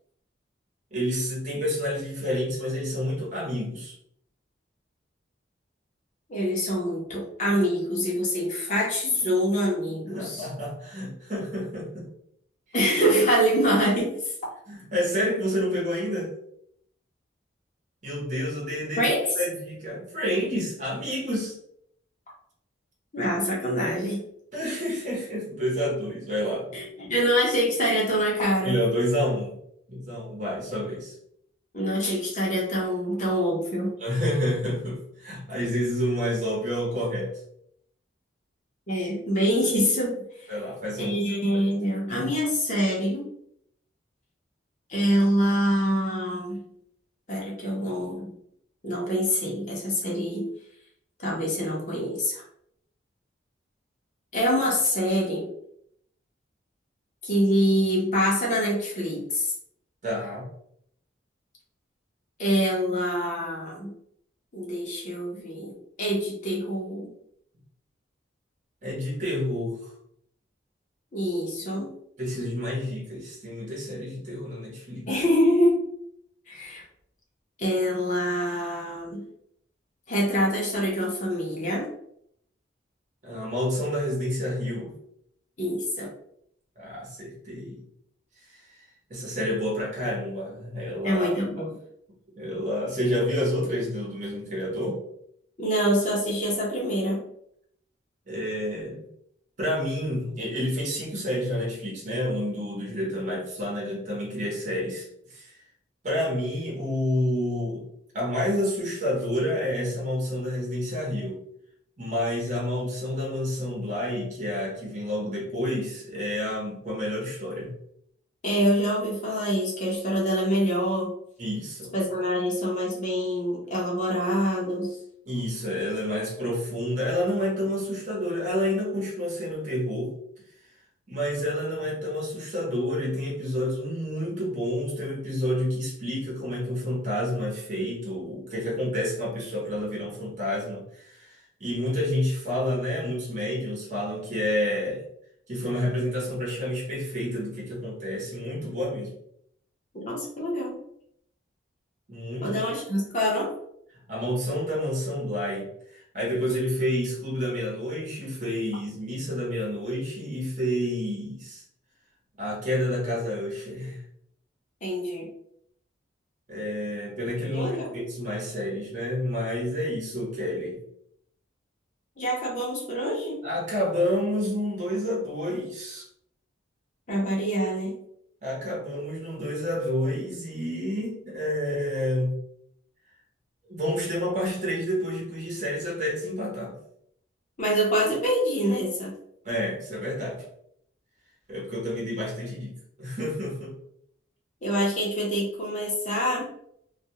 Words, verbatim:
Eles têm personalidades diferentes, mas eles são muito amigos. Eles são muito amigos e você enfatizou no amigos. Fale mais. É sério que você não pegou ainda? Meu Deus, eu dei, dei tanta Friends? dica. Friends, amigos. Ah, sacanagem. Dois a dois, vai lá. Eu não achei que estaria tão na cara. Não, dois a um. Dois a um, vai, sua vez. Não achei que estaria tão, tão óbvio. Às vezes o mais óbvio é o correto. É, bem isso. Vai lá, faz É, uma pergunta pra mim. a minha série, ela. Espera que eu não, não pensei. Essa série talvez você não conheça. É uma série que passa na Netflix. Tá. Ela. Deixa eu ver. É de terror. É de terror. Isso. Preciso de mais dicas. Tem muitas séries de terror na Netflix. Ela retrata a história de uma família. A Maldição da Residência Hill. Isso. Ah, acertei. Essa série é boa pra caramba. É Ela, muito bom. ela... Você já viu as outras do, do mesmo criador? Não, só assisti essa primeira. É, Pra mim, e- ele fez cinco séries na Netflix, né? O nome do, do diretor Mike Flanagan também cria séries. Pra mim, o... a mais assustadora é essa Maldição da Residência Hill. Mas a Maldição da Mansão Bly, que é a que vem logo depois, é a, com a melhor história. É, eu já ouvi falar isso, que a história dela é melhor, os Isso. personagens são mais bem elaborados. Isso, ela é mais profunda. Ela não é tão assustadora. Ela ainda continua sendo terror, mas ela não é tão assustadora e tem episódios muito bons. Tem um episódio que explica como é que um fantasma é feito, o que é que acontece com a pessoa para ela virar um fantasma. E muita gente fala, né? Muitos médiums falam que é que foi uma representação praticamente perfeita do que que acontece. Muito boa mesmo. Nossa, que legal. Vou Muito dar boa. uma chance, claro. A Maldição da Mansão Bly. Aí depois ele fez Clube da Meia-Noite, fez Missa da Meia-Noite e fez A Queda da Casa Usher. Entendi. É, pena que ele não Bem tem legal. feito mais séries, né? Mas é isso, Kelly. Já acabamos por hoje? Acabamos num dois a dois. Pra variar, né? Acabamos num dois a dois e é, vamos ter uma parte três depois de quiz de séries até desempatar. Mas eu quase perdi nessa. É, isso é verdade. É porque eu também dei bastante dica. Eu acho que a gente vai ter que começar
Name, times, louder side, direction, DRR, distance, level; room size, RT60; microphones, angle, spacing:
voice 1, 0.9-3.9 10.1-12.1 14.7-16.3 18.0-19.0 19.3-21.6 24.5-26.7 28.6-29.5 29.9-31.1 34.0-37.3 40.5-41.2 41.5-41.6 42.1-42.3 60.0-60.5 68.8-69.9 72.2-75.0 83.2-84.9 86.8-87.8 88.5-88.7 89.1-91.4 92.4-95.0 98.3-99.1 99.6-105.6 106.0-107.9 108.1-111.4 112.0-117.7 121.4-121.9 125.3-130.1 131.1-145.0 145.5-149.1 152.1-152.6 154.1-161.6 162.4-164.0 166.5-170.8 173.4-176.1 178.4-182.4 183.7-186.8 189.4-190.4 191.5-192.7 193.0-193.7, left 1 dB, 40° right, -4 dB, 0.9 m, -29 dB
voice 2, 6.3-10.5 12.7-14.3 19.0-19.3 23.1-24.2 26.7-28.8 31.7-33.9 38.9-40.5 41.0-43.3 44.9-46.6 47.3-48.3 48.8-50.5 51.2-52.4 54.3-55.5 57.2-59.5 62.4-63.9 64.5-67.1 71.1-71.9 75.1-75.8 76.5-76.8 77.6-79.2 80.1-81.9 85.6-86.1 91.0-91.7 95.6-97.2 118.4-121.1 121.9-125.0 149.9-150.8 152.4-153.5 164.8-165.3 167.5-167.9 172.2-173.4 177.1-177.9 187.6-189.1 194.6-196.5, equal, 40° left, -4 dB, 0.7 m, -25 dB
2.3 x 2.2 x 2.8 m, 0.70 s
head